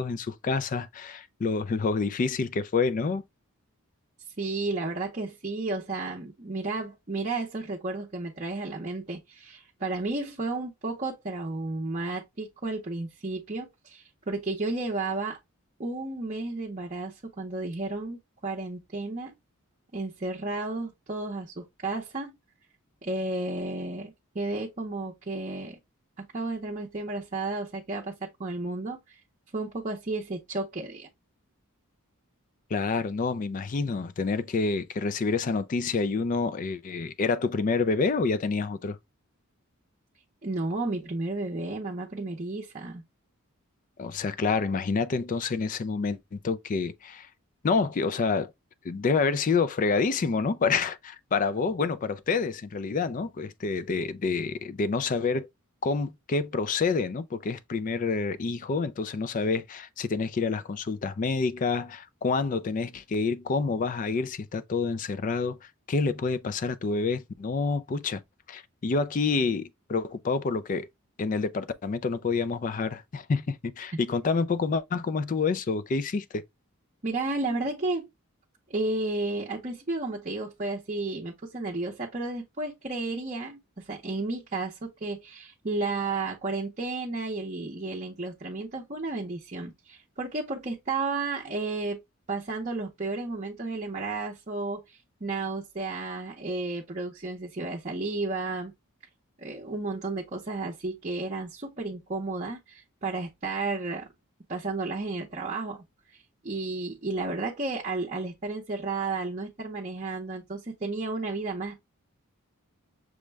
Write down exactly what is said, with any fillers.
en sus casas, lo lo difícil que fue, ¿no? Sí, la verdad que sí, o sea, mira, mira esos recuerdos que me traes a la mente. Para mí fue un poco traumático al principio, porque yo llevaba un mes de embarazo cuando dijeron cuarentena, encerrados todos a sus casas. Eh, quedé como que acabo de enterarme que estoy embarazada, o sea, ¿qué va a pasar con el mundo? Fue un poco así ese choque, digamos. Claro, no, me imagino tener que que recibir esa noticia y uno, eh, ¿era tu primer bebé o ya tenías otro? No, mi primer bebé, mamá primeriza. O sea, claro, imagínate entonces en ese momento que no, que, o sea, debe haber sido fregadísimo, ¿no? Para, para vos, bueno, para ustedes en realidad, ¿no? Este, de, de, de no saber cómo, qué procede, ¿no? Porque es primer eh, hijo, entonces no sabes si tenés que ir a las consultas médicas, cuándo tenés que ir, cómo vas a ir, si está todo encerrado, qué le puede pasar a tu bebé. No, pucha. Y yo aquí preocupado por lo que en el departamento no podíamos bajar. Y contame un poco más cómo estuvo eso, qué hiciste. Mira, la verdad que eh, al principio, como te digo, fue así, me puse nerviosa, pero después creería, o sea, en mi caso, que la cuarentena y el, y el enclaustramiento fue una bendición. ¿Por qué? Porque estaba eh, pasando los peores momentos del embarazo, náusea, eh, producción excesiva de saliva, eh, un montón de cosas así que eran súper incómodas para estar pasándolas en el trabajo. Y, y la verdad que al, al estar encerrada, al no estar manejando, entonces tenía una vida más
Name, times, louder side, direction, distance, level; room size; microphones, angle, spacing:
voice 1, 0.0-3.2 32.7-39.0 44.0-47.3 47.6-48.5 48.8-55.5 55.8-65.6 65.9-68.2 68.5-70.9 71.2-76.4, left 4 dB, 35° left, 0.3 m, -28 dB
voice 2, 4.4-15.4 15.8-19.3 19.9-22.3 23.0-25.8 26.2-29.2 29.5-31.1 40.4-43.0 77.0-78.1 78.7-92.0 92.3-98.7 99.4-104.1 104.5-105.8 106.1-111.9, right 3 dB, 35° right, 0.7 m, -32 dB
6.1 x 2.2 x 3.2 m
head